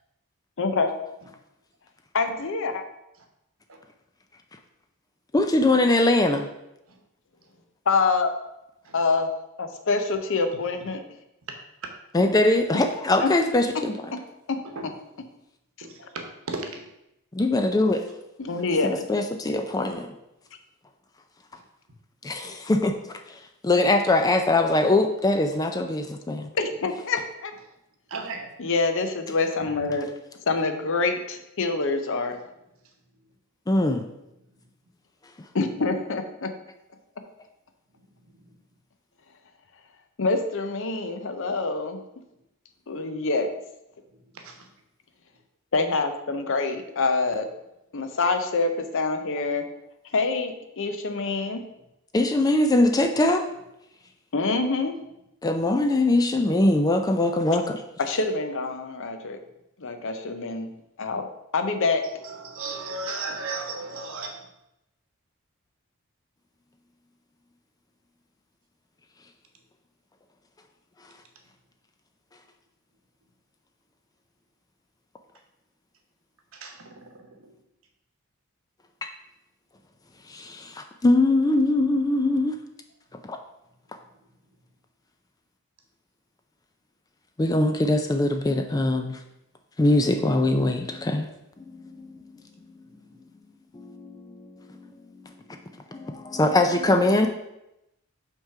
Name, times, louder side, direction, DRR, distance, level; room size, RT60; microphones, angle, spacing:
voice 1, 0.6-0.9 2.1-2.8 7.9-8.3 8.9-9.3 9.6-11.0 13.2-13.3 14.1-14.2 14.5-14.6 15.8-15.9 18.4-18.9 26.5-27.5 28.6-30.1 30.5-32.4 35.5-36.5 40.2-42.0 42.9-43.5 45.7-47.5 47.9-49.7 50.1-51.7 54.3-54.9 58.0-59.4 59.8-60.7 61.0-61.3 61.5-62.0, left 3 dB, 60° left, 7 dB, 0.7 m, -26 dB
voice 2, 5.3-6.5 12.1-14.1 17.3-18.0 18.8-20.1 22.2-23.0 23.3-26.5 33.7-34.1 52.1-53.4 55.4-57.8 79.0-79.1 80.3-82.6 83.2-83.4 87.4-89.2 89.8-91.3 91.6-92.4 93.7-94.9 95.9-97.3, left 2 dB, 15° left, 6 dB, 0.4 m, -22 dB
voice 3, 15.8-16.8 19.9-20.0 28.1-28.5 44.3-44.6 62.2-64.4 76.5-77.3, right 3 dB, 60° right, 4 dB, 1.0 m, -35 dB
5.8 x 3.7 x 5.6 m, 0.87 s
head